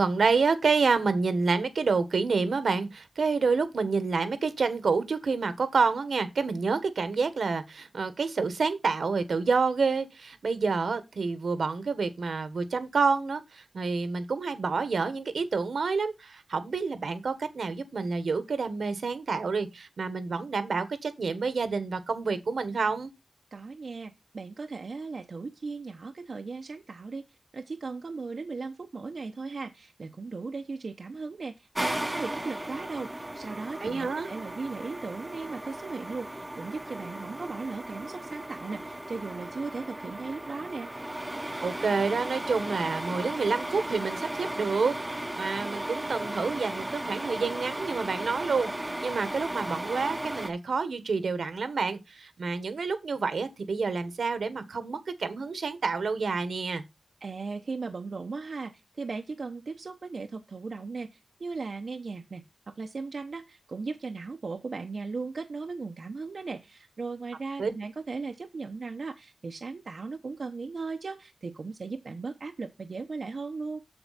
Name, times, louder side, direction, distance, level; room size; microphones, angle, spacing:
voice 1, 0.0-23.1 33.8-34.3 41.6-56.8 67.6-67.7, right 4 dB, 90° right, 1.4 m, -28 dB
voice 2, 23.5-27.2 27.5-40.9 57.2-73.8, right 4 dB, 65° right, 0.9 m, -37 dB
sound 1, 31.7-50.5, right 1 dB, 15° right, 1.0 m, -36 dB
7.9 x 7.1 x 4.1 m
wide cardioid pair, 70°, 0 cm